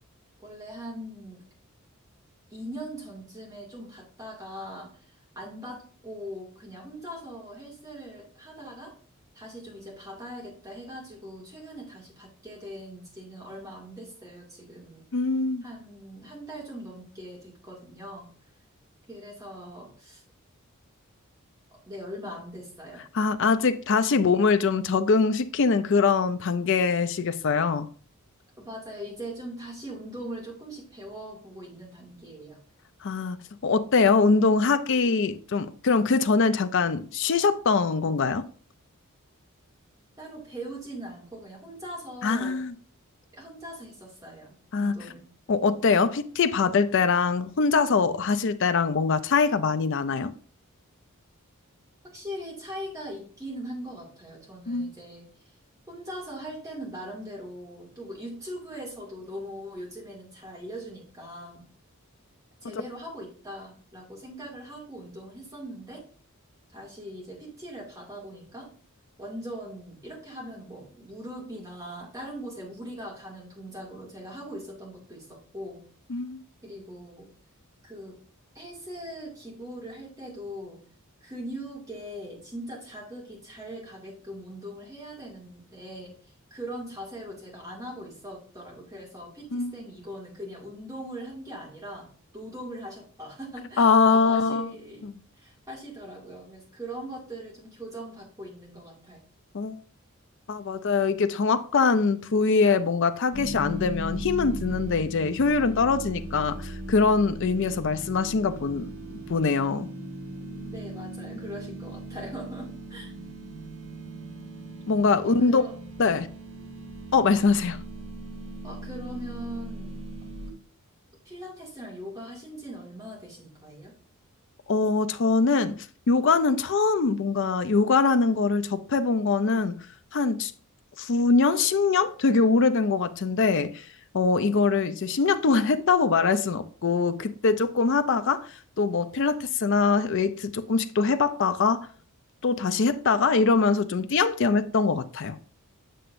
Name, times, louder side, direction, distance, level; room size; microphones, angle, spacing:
voice 1, 0.4-1.4 2.5-4.9 5.3-8.9 9.3-15.1 15.6-18.3 19.1-20.2 21.9-23.0 28.6-32.6 40.2-42.6 43.3-45.3 52.1-55.3 55.9-61.7 62.6-66.0 66.7-68.7 69.2-75.8 76.6-77.3 77.8-78.2 78.5-80.8 81.2-95.1 95.4-99.2 110.6-113.1 115.2-116.2 118.6-120.0 121.2-123.9, equal, 15° right, 2.2 m, -41 dB
voice 2, 15.1-15.6 23.1-27.9 33.0-33.4 33.6-38.5 42.2-42.7 44.7-44.9 45.5-50.3 54.7-54.9 76.1-76.4 89.5-89.7 93.8-94.7 95.0-95.1 99.5-99.8 100.5-108.9 109.3-109.9 114.9-115.6 116.0-116.3 117.1-117.8 124.7-125.7 126.1-129.7 130.1-130.5 131.0-133.8 134.1-141.9 142.4-145.4, left 4 dB, 55° left, 0.5 m, -23 dB
sound 1, 103.3-120.5, equal, 85° right, 1.5 m, -38 dB
7.7 x 6.7 x 2.6 m
head